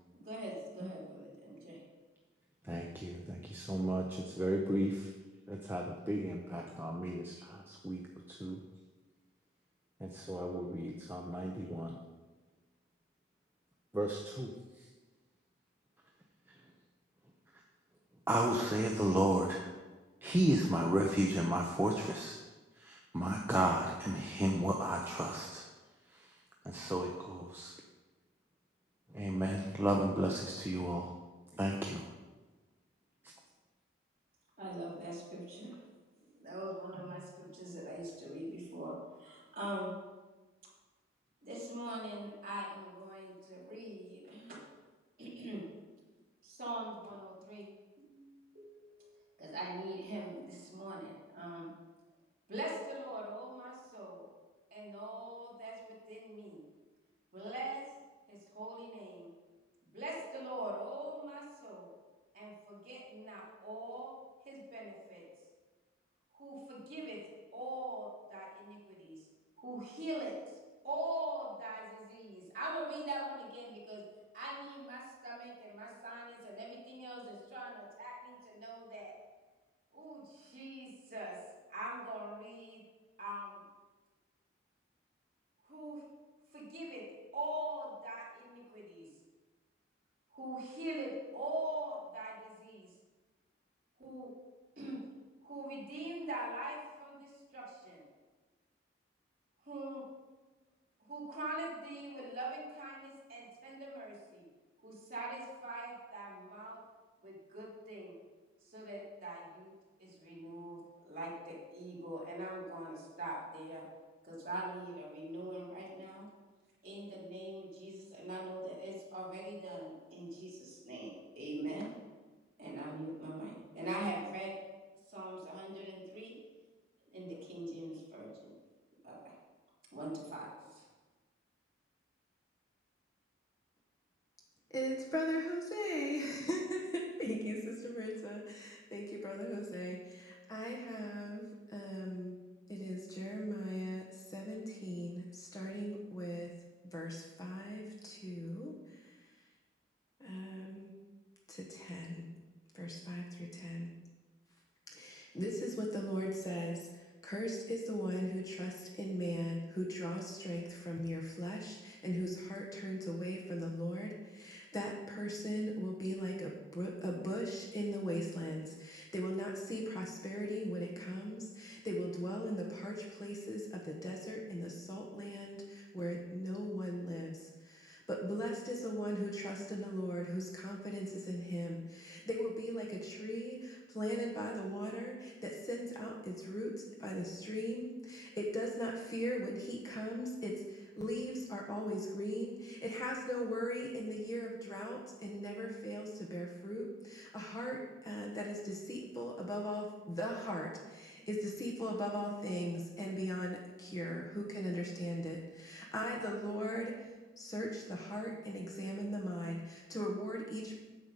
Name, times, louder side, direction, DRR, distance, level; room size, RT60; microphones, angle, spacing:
voice 1, 0.1-1.8 34.6-35.8 36.3-38.9 39.2-40.0 41.4-44.6 45.2-45.6 46.4-47.7 48.0-49.0 49.4-51.7 52.5-54.2 54.7-56.6 57.3-57.8 58.3-59.3 59.9-61.9 62.3-64.1 64.5-65.2 66.3-67.2 67.5-69.2 69.6-70.3 70.8-74.0 74.3-79.1 79.9-81.4 81.7-82.8 83.2-83.6 85.6-86.0 86.5-87.0 87.3-89.1 90.3-92.9 94.0-94.3 94.8-95.0 95.4-98.0 99.7-100.0 101.1-104.4 104.8-106.8 107.2-108.1 108.7-109.7 110.0-113.8 114.2-116.3 116.8-121.9 122.6-124.5 125.1-126.3 127.1-128.3 129.0-129.2 129.9-130.5 130.8-130.9, right 1 dB, 50° right, -6 dB, 3.4 m, -43 dB
voice 2, 2.6-5.1 5.5-8.0 8.3-8.6 10.0-12.0 13.9-14.5 14.8-14.9 18.3-19.7 20.2-22.4 22.8-25.7 26.1-26.3 26.6-27.7 29.1-31.1 31.5-32.1, right 1 dB, 10° right, -1 dB, 0.6 m, -34 dB
voice 3, 134.7-142.4 142.7-146.5 146.9-149.2 150.2-150.9 151.5-152.3 152.7-153.9 154.9-207.1 207.4-210.8, equal, 20° left, -1 dB, 1.3 m, -39 dB
9.4 x 7.8 x 5.2 m, 1.3 s
head